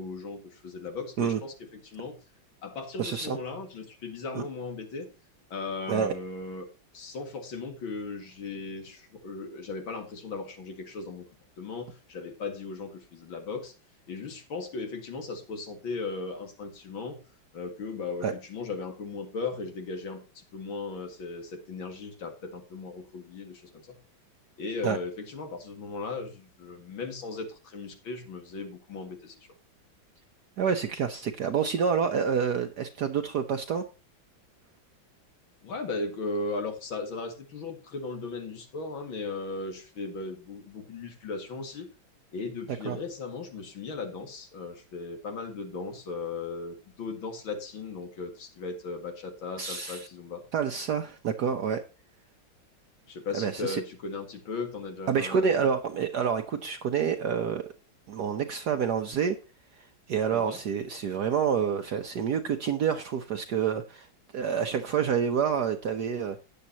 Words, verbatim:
aux gens que je faisais de la boxe, mais je Mmh. pense qu'effectivement, à partir Bah, de c'est ce ça. moment-là, je me suis fait Mmh. bizarrement moins embêter, Ouais. heu, sans forcément que j'ai ch heu, j'avais pas l'impression d'avoir changé quelque chose dans mon comportement. J'avais pas dit aux gens que je faisais de la boxe et juste, je pense qu'effectivement, ça se ressentait, heu, instinctivement, heu, que, bah, ouais, Ouais. effectivement, j'avais un peu moins peur et je dégageais un petit peu moins, heu, ce cette énergie. J'étais peut-être un peu moins recroquevillé, des choses comme ça et Ouais. heu, effectivement, à partir de ce moment-là, je même sans être très musclé, je me faisais beaucoup moins embêter, c'est sûr. Ah ouais, c'est clair, c'est clair. Bon, sinon, alors, heu heu, est-ce que tu as d'autres passe-temps? Ouais, bah, que alors ça ça va rester toujours très dans le domaine du sport, hein, mais heu, je fais, bah, beau beaucoup de musculation aussi et depuis D'accord. récemment, je me suis mis à la danse. Heu, je fais pas mal de danse, heu, plutôt danse latine, donc heu, tout ce qui va être, heu, bachata, salsa, kizomba. Salsa, d'accord, ouais. Je sais pas Ah bah, si ça te tu c'est connais un petit peu, que tu en as déjà ah beh, je connais, fait? alors mais alors écoute, je connais, heu, mon ex-femme, elle en faisait et alors OK. c'est c'est vraiment, heu, enfin, c'est mieux que Tinder, je trouve parce que, heu, à chaque fois, j'allais voir, heu, tu avais, heu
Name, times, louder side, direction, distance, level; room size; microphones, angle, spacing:
voice 1, 0.0-2.2 2.6-5.1 5.5-6.7 6.9-11.2 11.6-13.7 14.1-17.2 17.5-24.0 24.6-29.4 35.6-41.9 42.3-50.4 53.1-55.7 60.3-60.6, left 3 dB, 80° left, 2.8 m, -37 dB
voice 2, 3.0-3.4 4.3-4.4 5.9-6.1 18.2-18.3 24.8-25.0 30.6-33.9 42.8-43.0 49.6-50.1 50.5-51.8 53.3-53.8 55.1-57.7 58.1-59.4 60.1-64.1 64.3-66.4, right 7 dB, 60° right, 1.3 m, -28 dB
13.5 x 9.3 x 2.9 m
omnidirectional pair, 2.2 m